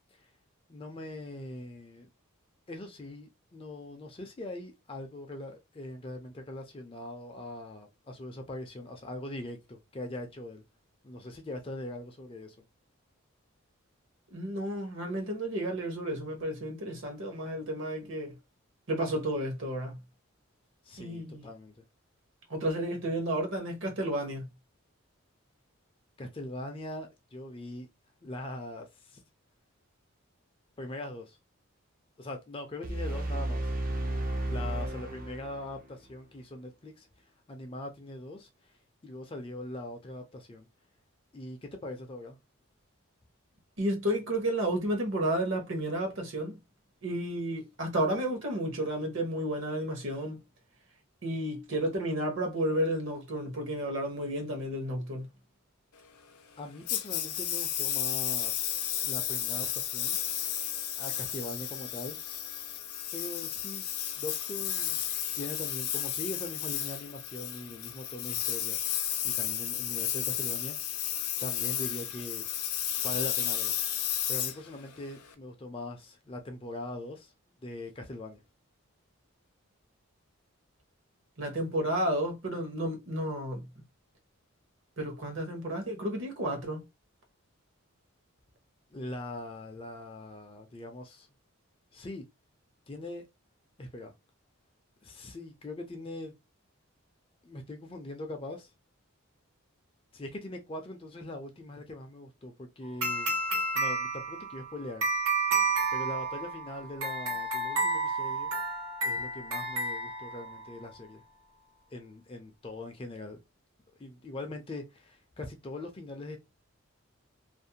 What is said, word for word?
No me... Eso sí, no, no sé si hay algo rela- eh, realmente relacionado a, a su desaparición, o sea, algo directo que haya hecho él. No sé si llegaste a leer algo sobre eso. No, realmente no llegué a leer sobre eso, me pareció interesante además el tema de que le pasó todo esto, ¿verdad? Sí, Y totalmente. otra serie que estoy viendo ahora también es Castlevania. Castlevania, yo vi las primeras dos. O sea, no, creo que tiene dos nada más. La, o sea, la primera adaptación que hizo Netflix animada tiene dos y luego salió la otra adaptación. ¿Y qué te parece hasta ahora? Y estoy creo que en la última temporada de la primera adaptación y hasta ahora me gusta mucho, realmente es muy buena la animación y quiero terminar para poder ver el Nocturne porque me hablaron muy bien también del Nocturne. A mí personalmente me gustó más la primera adaptación a Castlevania como tal. Pero sí, Doctor tiene también, como sigue esa misma línea de animación y el mismo tono de historia, y también el universo de Castlevania, también diría que vale la pena ver. Pero a mí personalmente me gustó más la temporada dos de Castlevania. La temporada dos pero no, no, pero ¿cuántas temporadas tiene? Creo que tiene cuatro. La, la, digamos, sí, tiene, espera, sí, creo que tiene, me estoy confundiendo capaz. Si es que tiene cuatro, entonces la última es la que más me gustó, porque, no, tampoco te quiero spoilear, pero la batalla final de la, del último episodio es lo que más me gustó realmente de la serie, en, en todo en general. I- igualmente, casi todos los finales de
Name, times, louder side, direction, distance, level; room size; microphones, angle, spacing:
voice 1, 0.7-2.1 2.7-10.6 11.0-12.6 20.8-21.8 26.2-27.9 28.2-29.2 30.8-31.4 32.2-33.7 34.5-37.1 37.5-38.7 39.0-40.7 41.3-42.4 56.6-58.8 59.0-60.2 61.0-62.2 63.1-63.9 64.2-65.0 65.3-68.8 69.2-71.1 71.4-72.4 73.0-73.7 74.3-77.3 77.6-78.4 88.9-91.3 91.9-92.2 92.9-93.2 93.8-94.1 95.0-96.4 97.4-98.7 100.1-103.3 103.7-105.0 105.9-108.5 109.0-111.2 111.9-113.4 114.0-116.4, left 1 dB, 25° left, 0.4 m, -41 dB
voice 2, 14.3-18.3 18.9-20.0 21.0-21.4 22.5-24.5 43.8-46.6 47.0-50.4 51.2-55.3 81.4-83.7 85.0-86.8, right 1 dB, 60° right, 0.8 m, -32 dB
sound 1, 32.8-35.9, right 1 dB, 40° right, 0.4 m, -33 dB
Engine, 56.9-75.3, left 10 dB, 80° left, 0.5 m, -33 dB
sound 2, 103.0-110.7, right 3 dB, 90° right, 1.0 m, -31 dB
2.5 x 2.0 x 2.7 m
head